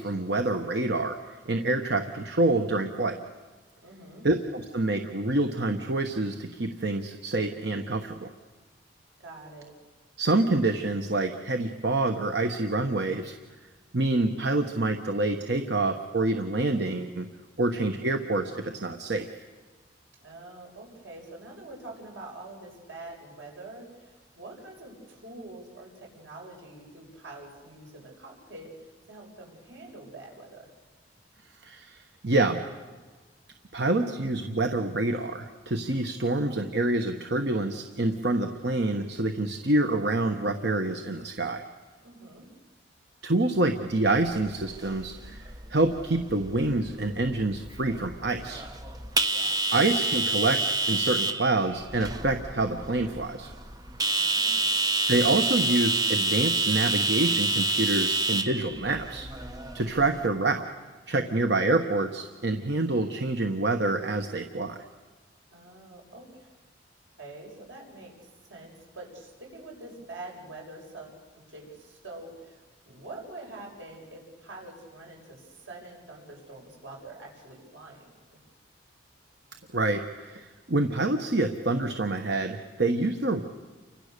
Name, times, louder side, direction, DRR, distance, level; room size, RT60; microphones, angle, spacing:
voice 1, 0.0-3.2 4.2-8.3 10.2-13.3 13.9-17.3 17.6-19.3 31.6-32.6 33.7-41.6 43.2-48.6 49.7-50.6 50.9-53.5 55.1-59.3 59.7-60.7 61.1-64.8 79.7-83.4, right 2 dB, 60° right, 6 dB, 1.2 m, -27 dB
voice 2, 3.8-4.3 9.2-9.7 20.2-30.7 42.0-42.5 49.3-49.6 54.0-54.8 65.5-66.5 67.2-78.4, right 2 dB, 80° right, -1 dB, 7.0 m, -45 dB
sound 1, 44.2-60.3, right 3 dB, 20° right, 1.0 m, -29 dB
30.0 x 25.5 x 6.8 m, 1.3 s
head